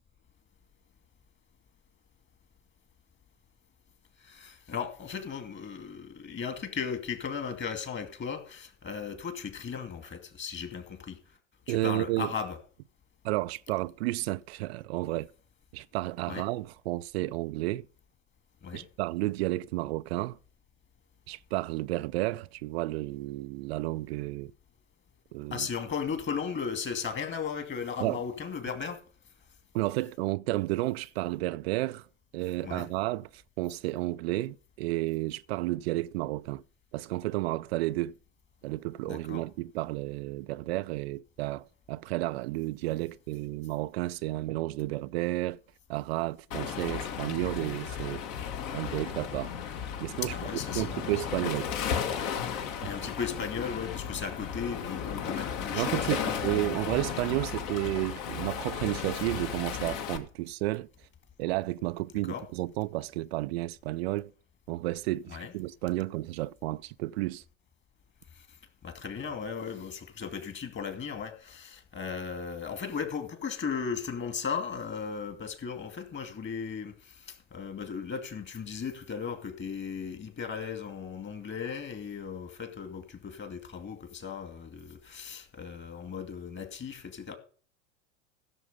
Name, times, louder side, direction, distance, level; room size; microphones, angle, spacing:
voice 1, 4.2-11.2 11.7-12.6 16.3-16.4 18.6-18.9 25.5-29.0 32.6-32.9 39.1-39.4 50.2-51.1 52.8-56.8 62.3-62.4 65.3-65.5 68.3-87.3, left 6 dB, 30° left, 2.4 m, -36 dB
voice 2, 11.7-12.3 13.2-15.3 15.7-17.9 18.7-20.4 21.3-24.5 25.3-25.7 28.0-28.2 29.7-32.1 32.3-36.6 36.9-38.2 38.6-45.6 45.9-48.2 48.7-49.5 50.0-50.4 50.8-51.7 52.8-52.9 55.7-61.1 61.4-64.3 64.7-67.4, right 18 dB, 55° right, 0.5 m, -32 dB
Waves surf, 46.5-60.2, left 8 dB, 55° left, 2.0 m, -35 dB
15.5 x 7.0 x 5.4 m
hypercardioid pair, 90°, 38 cm